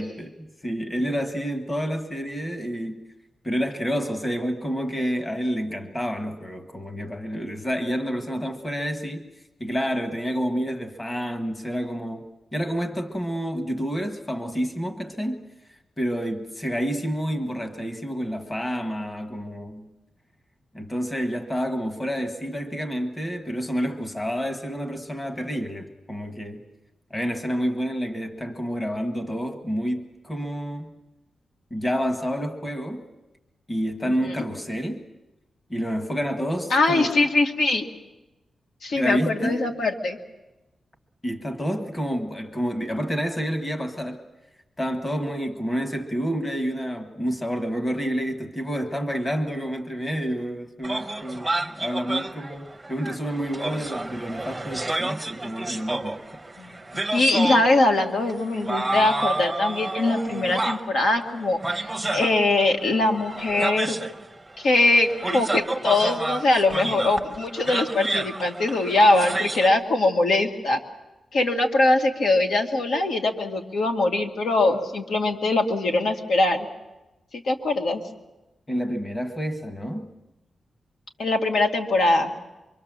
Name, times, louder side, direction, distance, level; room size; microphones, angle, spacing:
voice 1, 0.0-3.0 3.4-9.3 9.6-12.2 12.5-15.5 16.0-19.9 20.7-26.6 27.1-30.9 31.7-33.1 33.7-35.1 35.7-37.2 39.0-39.7 41.2-44.3 44.8-56.2 78.7-80.1, equal, 15° left, 1.3 m, -29 dB
voice 2, 34.0-34.3 36.7-37.9 38.8-40.2 56.6-56.7 57.1-64.0 64.6-70.8 71.3-76.7 77.3-78.0 81.2-82.3, left 2 dB, 75° left, 2.2 m, -22 dB
sound 1, 50.8-69.7, right 2 dB, 10° right, 0.8 m, -30 dB
24.5 x 24.0 x 7.4 m
wide cardioid pair, 175°, 0 cm